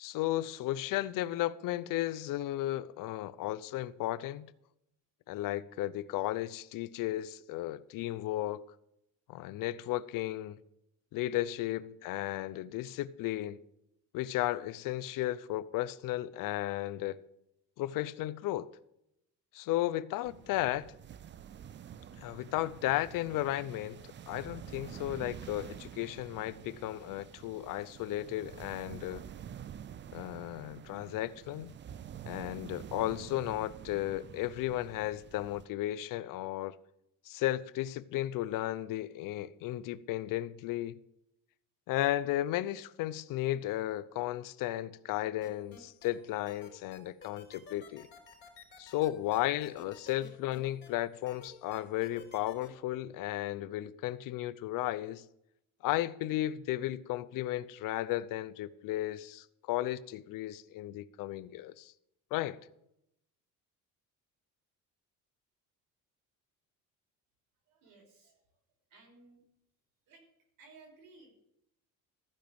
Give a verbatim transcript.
So, social development is uh, uh, also important. Uh, Like uh, the college teaches uh, teamwork, uh, networking, leadership, and discipline, which are essential for personal and uh, professional growth. So, without that, uh, without that environment, I don't think so. Like uh, education might become uh, too isolated and uh, uh, transactional, and also not uh, everyone has the motivation or self discipline to learn the uh, independently, and uh, many students need uh, constant guidance, deadlines, and accountability. So while uh, self-learning platforms are very powerful and will continue to rise, I believe they will complement rather than replace college degrees in the coming years. Right? Yes. And like I agree.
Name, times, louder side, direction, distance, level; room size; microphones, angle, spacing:
voice 1, 0.0-4.5 5.3-8.6 9.3-10.6 11.1-13.6 14.1-17.2 17.8-18.7 19.5-20.9 22.2-24.0 24.3-29.2 30.1-31.7 32.3-36.8 37.2-41.0 41.9-48.1 48.8-55.2 55.8-61.9 62.3-62.6, left 15 dB, 70° left, 0.7 m, -34 dB
sound 1, 20.2-35.7, right 9 dB, 35° right, 0.5 m, -48 dB
sound 2, 45.4-46.1 46.5-50.9 51.3-52.7, left 5 dB, 35° left, 4.4 m, -52 dB
voice 2, 67.7-68.4 68.9-69.4 70.1-70.3 70.6-71.3, right 3 dB, 70° right, 5.6 m, -58 dB
14.5 x 5.1 x 8.6 m
cardioid pair, 120°, 34 cm